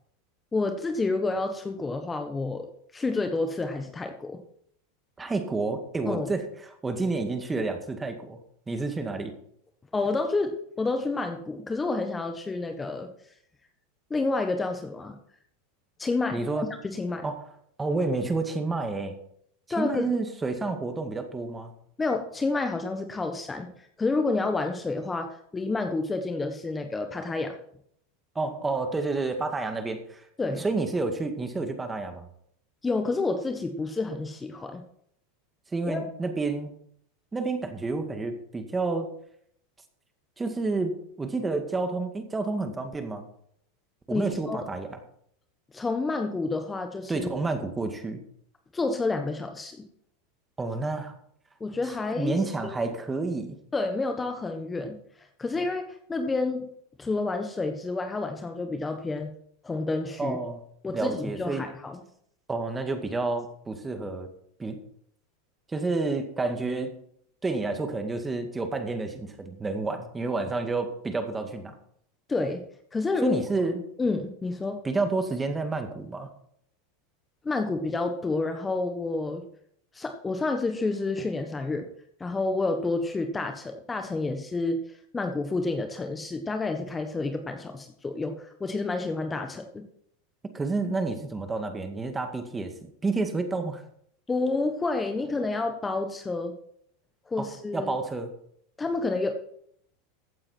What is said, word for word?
我自己如果要出国的话，我去最多次还是泰国。泰国，哎，我这哦我今年已经去了两次泰国，你是去哪里？哦，我都去，我都去曼谷，可是我很想要去那个另外一个叫什么啊清迈，你说，我想去清迈。哦哦，我也没去过清迈诶，对啊，可清迈是水上活动比较多吗？没有，清迈好像是靠山，可是如果你要玩水的话，离曼谷最近的是那个帕塔亚。哦哦，对对对对，巴达雅那边，所对，以你是有去，你是有去巴达雅吗？有，可是我自己不是很喜欢，是因因为为那边那边感觉我感觉比较，就是我记得交通，诶，交通很方便吗？我没你有去过巴达说雅，从曼谷的话，就对，是从曼谷过去，坐车两个小时，哦，那我觉得还勉强还行，可以。对，没有到很远。可是因为那边除了玩水之外，它晚上就比较偏红灯区，哦，我自了解，己就所以还好。哦，那就比较不适合，比就是感觉对你来说可能就是只有半天的行程能玩，因为晚上就比较不知道去哪。对，可是所以你如果是嗯，你说比较多时间在曼谷吗？曼谷比较多，然后我上我上一次去是去年三月，然后我有多去大城，大城也是曼谷附近的城市，大概也是开车一个半小时左右。我其实蛮喜欢大城的。诶可是那你是怎么到那边？你是搭 B T S？B T S 会到吗？不会，你可能要包车，或哦，要是包车。他们可能有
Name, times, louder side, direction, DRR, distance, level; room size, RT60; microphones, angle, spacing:
voice 1, 0.5-2.7 2.9-4.4 6.1-6.3 9.9-13.1 14.1-15.2 16.0-17.2 19.7-20.1 22.0-23.7 24.0-27.6 30.4-30.6 32.8-34.8 35.9-36.1 44.1-44.6 45.7-47.3 48.7-49.9 51.6-52.7 53.7-55.0 55.4-56.7 57.0-59.3 59.6-60.4 60.8-62.0 72.3-72.6 72.9-73.6 74.0-74.8 77.4-79.4 79.9-81.9 82.2-84.8 85.1-89.8 94.3-96.5 97.3-97.9 98.8-99.3, left 3 dB, 15° left, 6 dB, 1.3 m, -29 dB
voice 2, 5.2-8.4 8.7-9.3 16.3-16.7 17.2-17.4 17.8-19.2 19.8-21.7 28.4-30.3 30.5-32.3 35.7-36.8 37.3-39.1 40.4-43.3 44.1-45.0 47.1-48.2 50.6-51.2 52.2-53.6 60.2-60.6 60.9-61.7 62.5-64.3 64.6-64.8 65.7-66.9 67.4-71.8 73.2-73.8 74.8-76.3 90.5-93.8 97.4-98.3, right 3 dB, 15° right, 6 dB, 2.1 m, -29 dB
15.0 x 8.7 x 4.5 m, 0.67 s
hypercardioid pair, 105°, 0 cm